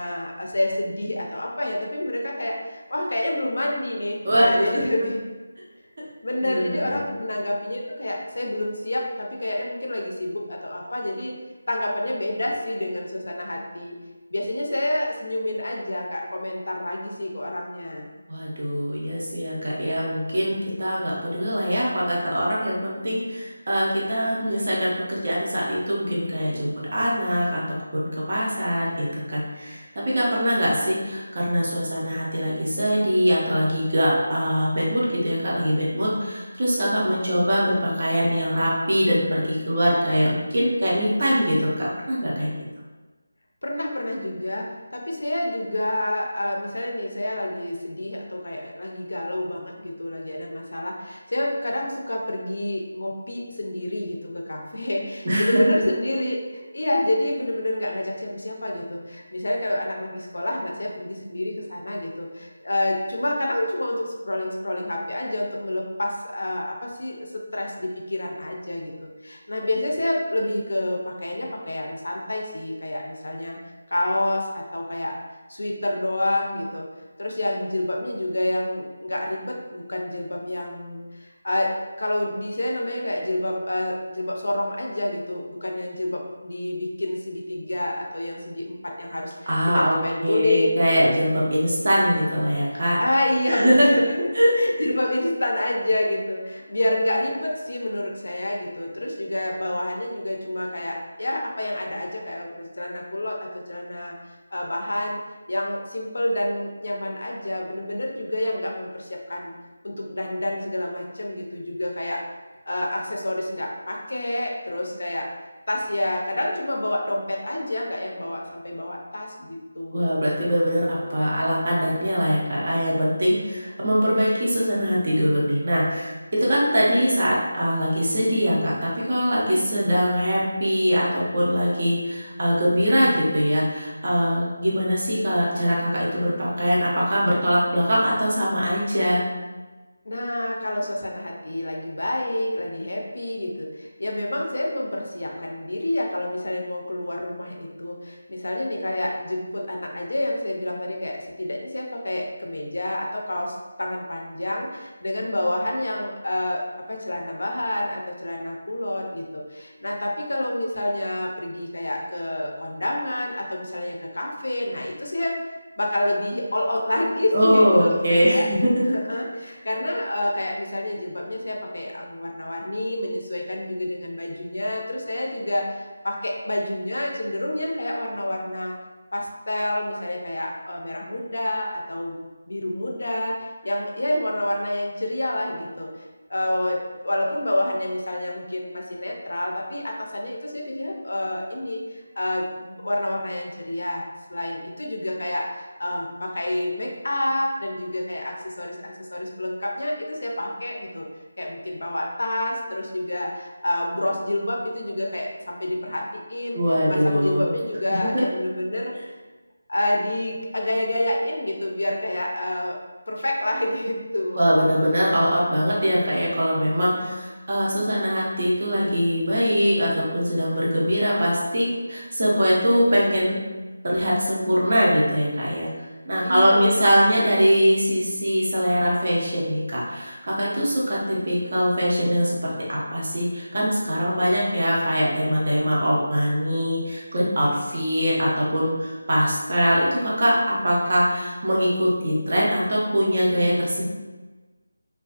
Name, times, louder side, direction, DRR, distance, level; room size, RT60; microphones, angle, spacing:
voice 1, 0.0-5.2 6.2-11.3 11.7-14.0 14.3-18.1 43.6-73.6 73.9-75.1 75.5-76.9 77.2-81.7 82.0-90.7 93.0-94.3 94.6-104.2 104.5-109.5 109.8-112.2 112.7-115.3 115.7-120.2 140.0-165.4 165.8-168.5 168.8-178.8 179.1-182.1 182.5-185.9 186.3-194.0 194.3-201.1 201.4-206.6 206.9-208.9 209.7-212.8 213.1-214.7 226.2-227.3, left 1 dB, 60° left, 0 dB, 0.4 m, -28 dB
voice 2, 4.2-4.7 6.4-7.0 18.3-27.6 27.9-42.5 55.2-55.7 89.5-93.0 93.5-93.9 94.3-94.5 119.9-139.2 167.3-168.8 206.5-207.5 208.0-208.2 214.3-223.4 223.8-225.7 226.1-243.9, equal, 35° right, -6 dB, 0.5 m, -22 dB
2.4 x 2.2 x 2.4 m, 1.2 s
figure-of-eight pair, 180°, 0 cm